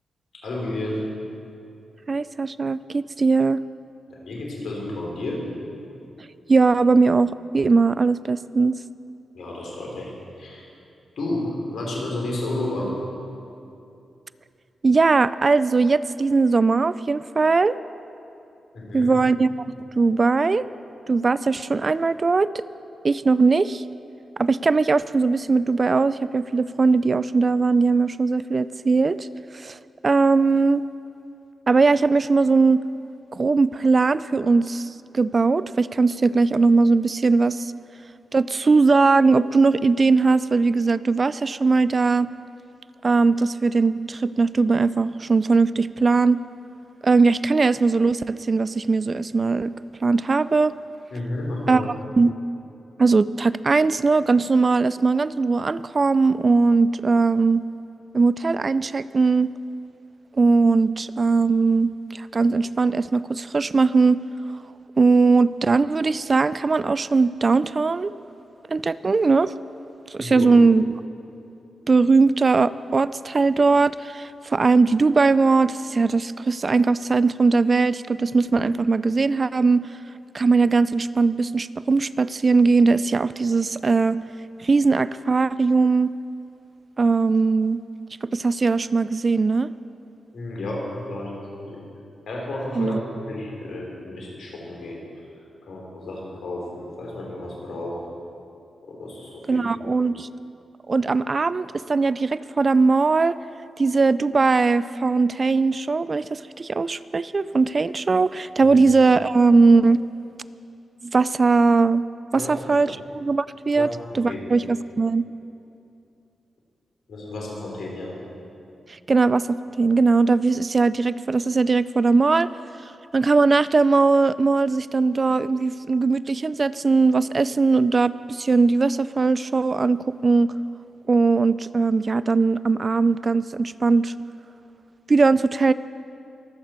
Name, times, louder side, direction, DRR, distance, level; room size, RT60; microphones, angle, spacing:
voice 1, 0.4-1.0 4.2-5.4 9.3-10.7 11.2-12.9 18.7-19.1 51.1-51.8 70.2-70.5 90.3-91.8 92.3-93.0 93.3-95.3 95.7-98.0 98.8-99.9 108.6-108.8 112.3-112.5 113.7-114.6 117.1-118.1, left 2 dB, 75° left, -2 dB, 3.4 m, -32 dB
voice 2, 2.1-3.6 6.5-8.8 14.8-17.8 18.9-19.5 20.0-20.7 21.1-22.6 23.0-23.8 24.4-29.3 29.5-29.8 30.0-30.8 31.7-32.8 33.3-34.9 35.1-37.7 38.3-42.3 43.0-46.4 47.0-49.7 50.0-50.7 51.7-51.8 52.2-52.3 53.0-57.6 58.1-59.5 60.4-64.2 65.0-68.1 68.7-69.5 70.1-70.8 71.9-79.8 80.3-84.2 84.6-86.1 87.0-87.8 88.2-89.7 92.8-93.0 99.5-100.3 100.9-103.4 103.8-110.0 111.0-112.0 112.3-113.9 114.2-115.2 119.1-119.4 119.8-122.5 123.1-130.5 131.1-134.1 135.1-135.7, right 4 dB, 45° right, 17 dB, 0.3 m, -19 dB
23.0 x 8.2 x 4.4 m, 2.6 s
supercardioid pair, 45°, 0 cm